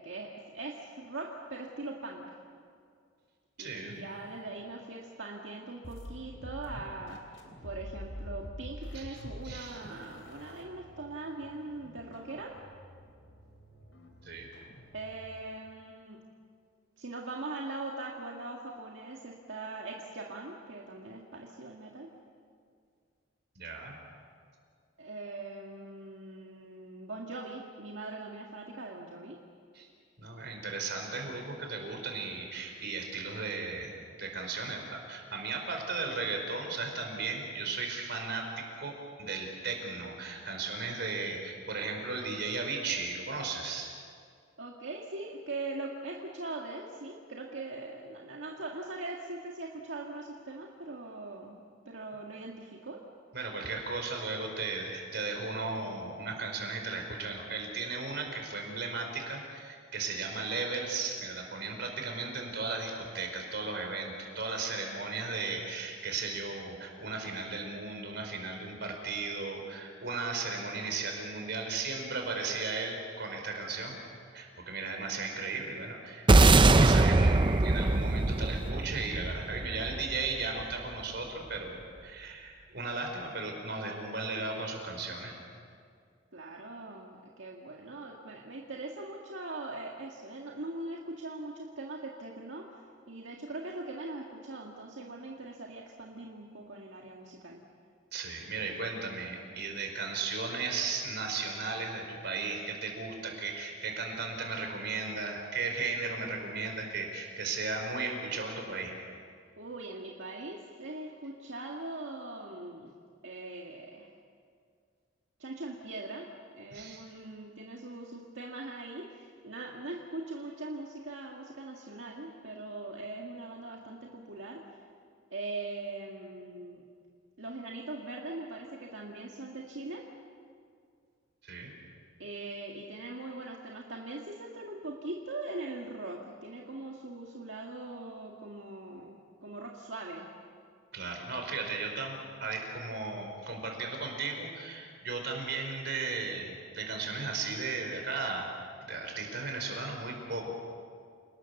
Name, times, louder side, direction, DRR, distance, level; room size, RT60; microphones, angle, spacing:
voice 1, 0.0-2.4 3.6-12.6 14.9-16.2 17.0-22.1 25.0-29.4 44.6-53.0 86.3-97.6 109.6-112.9 113.2-114.1 115.4-116.3 116.6-124.8 125.3-126.8 127.4-130.0 132.2-140.3, right 2 dB, 85° right, -1 dB, 1.9 m, -41 dB
voice 2, 3.6-4.1 8.9-9.2 9.4-9.8 14.2-14.5 23.5-23.9 29.7-29.9 30.2-43.9 53.3-74.0 74.3-76.5 76.7-85.3 98.1-108.9 116.7-117.0 131.4-131.7 140.9-148.5 148.8-150.5, right 4 dB, 65° right, 2 dB, 5.0 m, -36 dB
sound 1, 5.8-15.5, equal, 80° left, 4.1 m, -47 dB
sound 2, 76.3-80.7, right 2 dB, 25° right, 0.6 m, -22 dB
29.0 x 19.5 x 7.2 m, 2.2 s
head